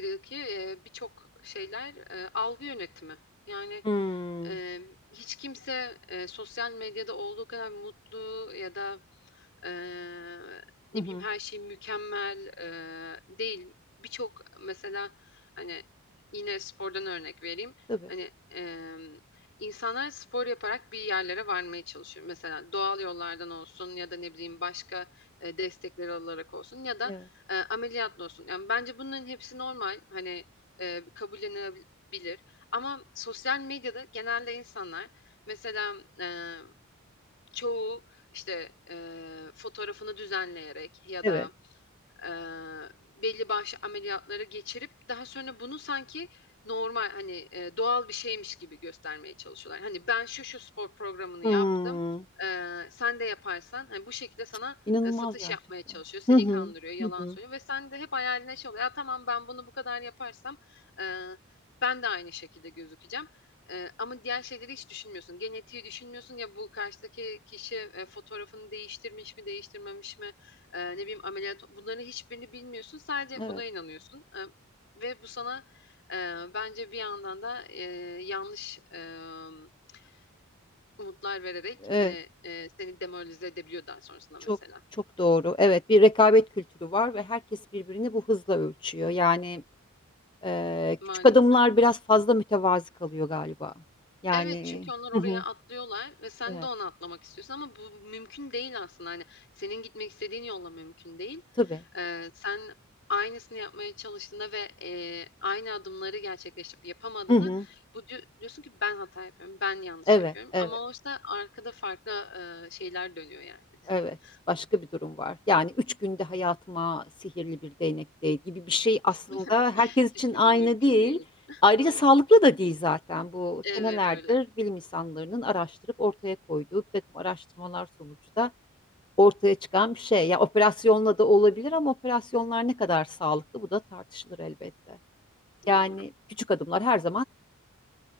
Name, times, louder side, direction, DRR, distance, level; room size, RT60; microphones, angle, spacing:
voice 1, 0.0-3.2 3.5-9.0 9.3-10.6 10.9-13.7 14.0-15.8 16.3-17.7 18.1-19.2 19.6-30.4 30.8-32.4 32.7-35.1 35.5-36.7 37.5-38.0 38.3-41.5 42.2-52.0 52.4-61.4 61.8-63.3 63.7-74.5 75.0-80.0 81.0-84.8 91.0-91.3 94.3-101.4 101.9-102.7 103.1-107.5 107.9-113.9 114.2-114.4 119.3-119.4 119.7-120.0 120.4-121.6 123.6-124.4 135.6-135.9, left 4 dB, 55° left, 6.3 m, -36 dB
voice 2, 3.8-4.5 10.9-11.2 17.9-18.0 41.2-41.5 51.4-52.2 54.9-55.5 56.3-56.7 57.0-57.4 73.4-73.6 81.9-82.1 84.5-84.6 84.9-89.6 90.4-91.0 91.2-93.7 94.2-94.8 95.1-95.4 96.5-96.6 101.6-101.8 107.3-107.6 110.1-110.7 113.9-114.2 114.5-121.2 121.6-126.8 127.1-128.5 129.2-135.0 135.7-136.1 136.4-137.2, left 2 dB, 20° left, 0.8 m, -25 dB
open air
head